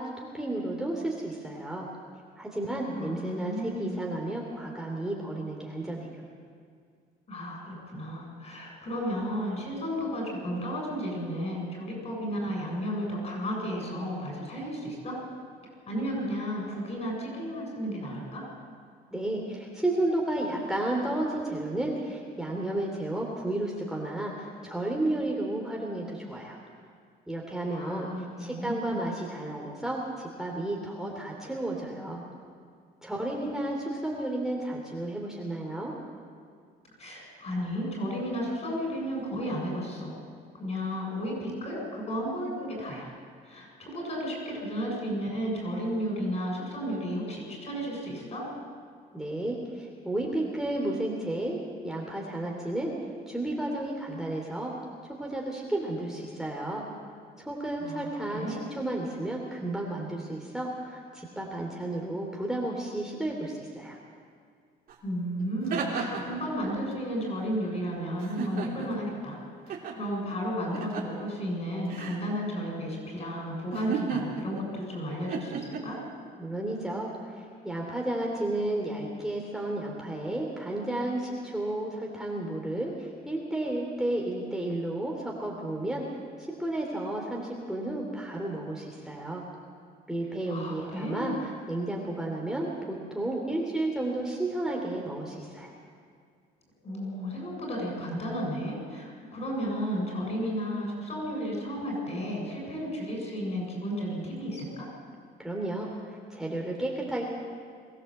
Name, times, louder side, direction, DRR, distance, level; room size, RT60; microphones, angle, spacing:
voice 1, 0.0-1.9 2.4-6.1 19.1-26.6 27.3-28.1 28.4-32.2 33.0-35.9 49.1-52.9 53.3-54.7 55.1-56.8 57.4-64.0 76.4-86.0 86.4-89.4 90.1-95.7 105.4-107.2, right 1 dB, 5° right, -2 dB, 2.8 m, -32 dB
voice 2, 3.0-4.0 7.3-15.2 15.9-18.4 27.7-29.0 37.0-40.2 40.6-43.1 43.4-48.5 57.8-58.6 65.0-69.4 69.6-76.0 90.5-91.4 96.8-104.9, equal, 40° left, -1 dB, 7.9 m, -33 dB
sound 1, 64.9-65.0 65.4-66.4 68.2-69.0 69.7-70.0 70.7-71.2 71.9-72.2 73.7-74.7 75.3-75.8, right 6 dB, 60° right, 3.6 m, -34 dB
22.5 x 15.0 x 7.8 m, 2.1 s
cardioid pair, 110°, 17 cm